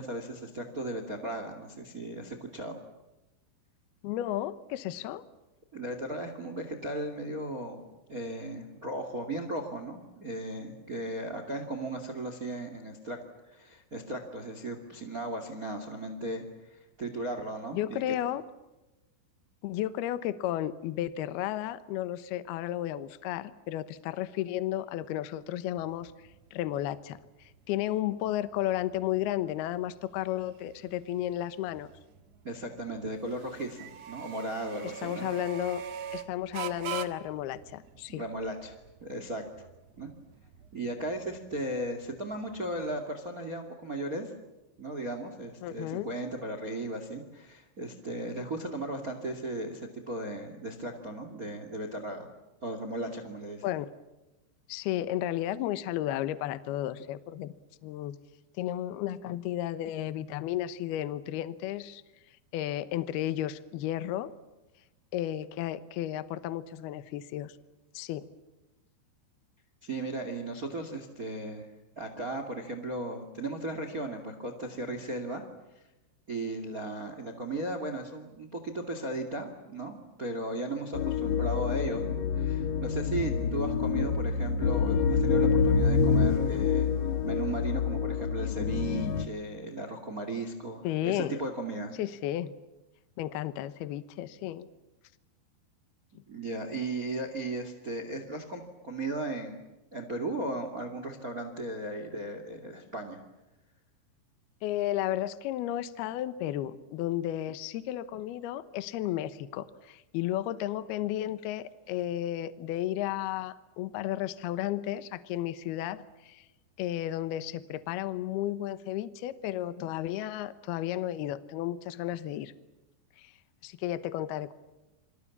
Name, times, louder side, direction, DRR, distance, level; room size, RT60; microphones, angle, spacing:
voice 1, 0.0-2.8 5.7-7.8 8.1-13.2 13.4-18.2 32.4-35.3 38.1-38.7 39.0-39.7 40.0-40.1 40.7-44.3 44.8-52.3 52.6-53.6 69.8-71.7 72.0-75.4 75.7-75.8 76.3-86.9 87.2-92.0 96.3-99.6 99.9-103.2, right 1 dB, 25° right, 7 dB, 2.0 m, -36 dB
voice 2, 4.0-5.2 17.7-18.4 19.6-26.1 26.5-27.2 27.7-31.9 34.8-35.8 36.1-38.2 45.6-46.1 53.6-53.9 54.7-57.5 57.8-58.2 58.6-62.0 62.5-64.3 65.1-67.6 67.9-68.3 90.8-91.4 92.0-92.5 93.2-94.7 104.6-116.5 116.8-122.5 123.2-123.3 123.6-124.5, left 13 dB, 70° left, 14 dB, 2.8 m, -33 dB
sound 1, 25.8-43.0, right 8 dB, 60° right, 1.8 m, -45 dB
sound 2, 80.9-89.2, left 5 dB, 55° left, 2.2 m, -27 dB
28.5 x 25.5 x 7.3 m, 1.0 s
omnidirectional pair, 5.2 m